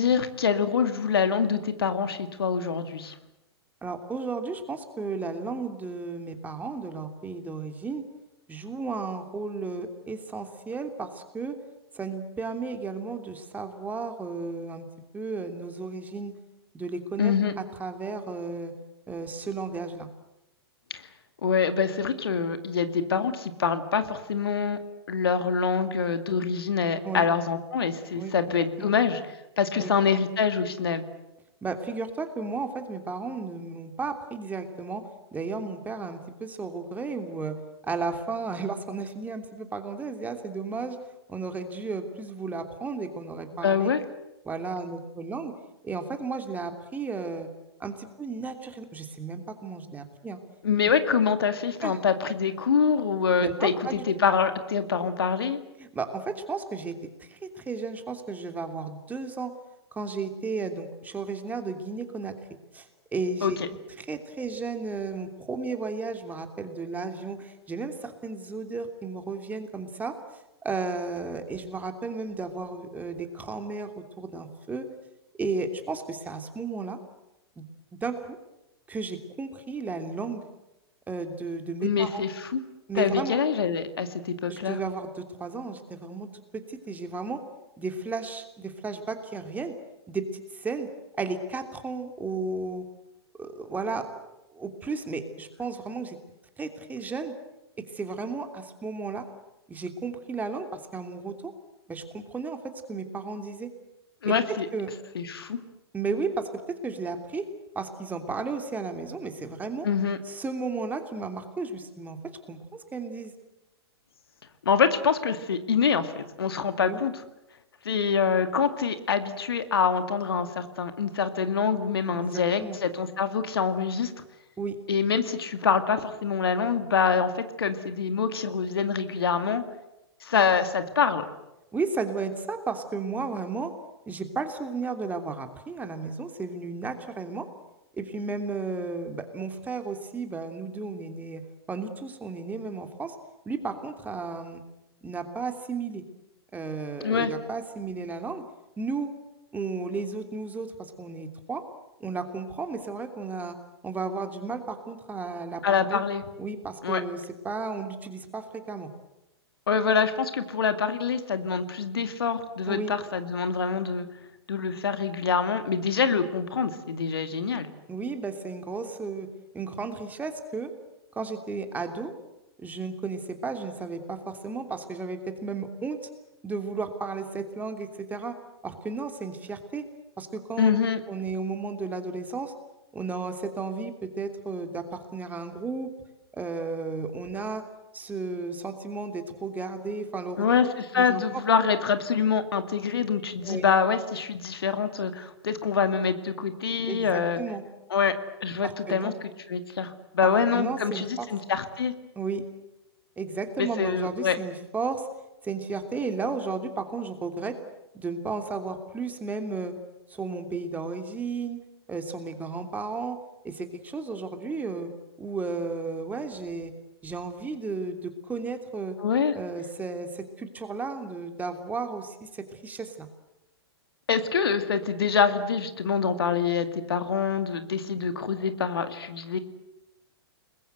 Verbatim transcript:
Dire quel rôle joue la langue de tes parents chez toi aujourd'hui? Alors aujourd'hui, je pense que la langue de mes parents, de leur pays d'origine, joue un rôle euh, essentiel parce que ça nous permet également de savoir euh, un petit peu euh, nos origines, de les connaître à Mmh. travers euh, euh, ce langage-là. Ouais, bah, c'est vrai qu'il y a des parents qui parlent pas forcément leur langue, heu, d'origine à à Oui, leurs enfants et c'est oui, ça peut être dommage parce que c'est oui. un héritage au final. Bah, figure-toi que moi, en fait, mes parents ne m'ont pas appris directement. D'ailleurs, mon père a un petit peu son regret où, euh, à la fin, lorsqu'on a fini un petit peu par grandir, il se dit, ah, c'est dommage, on aurait dû euh, plus vous l'apprendre et qu'on aurait Ah parlé, ouais? voilà, notre langue. Et en fait, moi, je l'ai appris euh, un petit peu naturellement. Je sais même pas comment je l'ai appris, hein. Mais ouais, comment tu as fait? Enfin, tu as pris des cours ou, heu, Mais tu as non, pas écouté du tes tout. par tes parents parler? Bah, en fait, je pense que j'ai été très, très jeune. Je pense que je vais avoir deux ans quand j'ai été, heu, donc je suis originaire de Guinée-Conakry et j'ai OK. été très, très jeune, heu, mon premier voyage, je me rappelle de l'avion. J'ai même certaines odeurs qui me reviennent comme ça, heu et je me rappelle même d'avoir, heu, des grands-mères autour d'un feu et je pense que c'est à ce moment-là, d'un coup, que j'ai compris la langue, heu, de de mes Mais c'est parents. fou. Tu Mais avais quel vraiment. âge à à cette Je devais époque-là? avoir deux trois ans, j'étais vraiment toute petite et j'ai vraiment des flashs des flashbacks qui reviennent, des petites scènes. Elle est quatre ans au heu, voilà, au plus, mais je pense vraiment que j'étais très, très jeune et que c'est vraiment à ce moment-là que j'ai compris la langue parce qu'à mon retour, bah, je comprenais en fait ce que mes parents disaient et Moi, peut-être c'est que c'est fou. mais oui, parce que peut-être que je l'ai appris parce qu'ils en parlaient aussi à la maison, mais c'est vraiment Mmh. ce moment-là qui m'a marquée. Je me suis dit: «Mais en fait, je comprends ce qu'elles me disent». En fait, je pense que c'est inné, en fait. On se rend pas Oui, compte. C'est, heu, quand tu es habitué à entendre un certain une certaine langue ou même un dialecte, il y a exactement. ton cerveau qui enregistre Oui. et même si tu parles pas forcément la langue, bah, en fait, comme c'est des mots qui reviennent régulièrement, ça ça te parle. Oui, ça doit être ça parce que moi, vraiment, j'ai pas le souvenir de l'avoir appris à la maison, c'est venu naturellement. Et puis même, heu, bah, mon frère aussi, bah, nous deux on est nés enfin nous tous, on est nés même en France. Lui, par contre, a, mmh, n'a pas assimilé, heu, il Ouais. a pas assimilé la langue. Nous, on les autres nous autres, parce qu'on est trois, on la comprend, mais c'est vrai qu'on a on va avoir du mal, par contre, à la À la parler. parler. Oui, parce Ouais. que c'est pas on l'utilise pas fréquemment. Ouais, voilà, je pense que pour la parler, ça demande plus d'efforts de votre Oui. part, ça demande vraiment de de le faire régulièrement, mais déjà le comprendre, c'est déjà génial. Oui, bah, c'est une grosse, heu, une grande richesse que, quand j'étais ado, je ne connaissais pas, je ne savais pas forcément parce que j'avais peut-être même honte de vouloir parler cette langue et cetera. Alors que non, c'est une fierté parce que quand Mmh. on est au moment de l'adolescence, on a cette envie peut-être, heu, d'appartenir à un groupe, heu, on a ce sentiment d'être regardé, enfin le Ouais, regard c'est que ça, les de enfants vouloir être absolument intégrée, donc tu te dis: oui, «Bah, ouais, si je suis différente, heu, peut-être qu'on va me mettre de côté», heu, exactement. ouais, je vois Alors que totalement ce non, que tu veux dire. Bah, alors ouais, que non, non, comme c'est tu une dis, c'est une force. fierté, Oui. mais Exactement, mais c'est aujourd'hui, c'est une ouais. force, c'est une fierté et là, aujourd'hui, par contre, je regrette de ne pas en savoir plus même, heu, sur mon pays d'origine, heu, sur mes grands-parents et c'est quelque chose aujourd'hui, heu, où, heu, ouais, j'ai j'ai envie de de connaître, heu Ouais. heu, ce cette culture-là, de d'avoir aussi cette richesse-là. Est-ce que, heu, ça t'est déjà arrivé justement d'en parler à tes parents, de d'essayer de creuser par tu disais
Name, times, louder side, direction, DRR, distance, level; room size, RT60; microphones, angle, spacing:
voice 1, 0.0-3.1 17.2-17.5 20.9-21.0 21.4-24.8 25.1-29.2 29.6-31.0 43.6-44.0 50.6-55.6 63.4-63.7 81.8-82.6 83.0-84.8 104.2-104.7 105.1-105.6 109.8-110.2 114.7-117.1 117.8-124.1 124.9-129.6 130.2-131.2 147.0-147.3 155.6-156.2 156.8-157.0 159.7-164.1 164.5-167.7 180.6-181.0 190.4-197.4 197.9-198.1 198.4-199.1 199.5-201.9 203.6-204.4 219.0-219.3 224.1-229.4, left 6 dB, 65° left, 9 dB, 2.2 m, -25 dB
voice 2, 3.8-8.0 8.5-11.5 11.9-14.8 15.1-16.3 16.7-18.7 19.1-20.1 27.0-27.3 28.1-28.3 28.8-28.9 29.7-29.9 31.6-35.0 35.3-37.5 37.9-41.0 41.3-43.9 44.4-45.5 45.8-47.5 47.8-50.4 51.8-52.0 53.4-54.0 55.8-56.9 57.2-59.5 59.9-62.3 62.7-62.9 63.1-63.6 64.0-70.1 70.6-74.8 75.4-77.0 77.6-77.7 78.0-78.4 78.9-80.4 81.1-82.2 82.9-83.4 84.5-87.4 87.8-89.7 90.1-90.9 91.2-92.8 93.4-94.1 94.5-96.2 96.6-97.3 97.9-99.2 99.7-101.5 101.9-103.7 104.3-104.4 104.7-104.9 105.9-106.5 106.8-107.5 107.7-109.9 110.2-112.2 112.5-112.6 112.9-113.3 116.8-117.0 122.1-122.8 124.6-124.8 131.7-133.7 134.1-137.5 138.0-141.4 141.7-143.2 143.4-144.6 145.0-146.0 146.5-148.4 148.8-149.1 149.5-151.6 152.0-153.6 153.8-156.0 156.4-158.9 162.7-162.9 167.9-169.3 169.5-170.7 171.2-172.1 172.6-176.0 176.4-178.3 178.6-179.8 180.2-180.7 181.1-182.5 182.9-185.9 186.3-187.6 187.9-190.5 190.9-191.2 193.4-193.6 196.9-197.6 198.6-199.1 200.2-201.3 202.1-202.4 203.2-205.1 205.4-207.6 207.9-209.7 210.1-211.6 211.9-213.2 213.4-214.9 215.2-216.7 217.0-219.0 219.3-223.1, right 4 dB, 10° right, 6 dB, 3.0 m, -33 dB
30.0 x 21.0 x 7.9 m, 0.94 s
figure-of-eight pair, 105°, 14 cm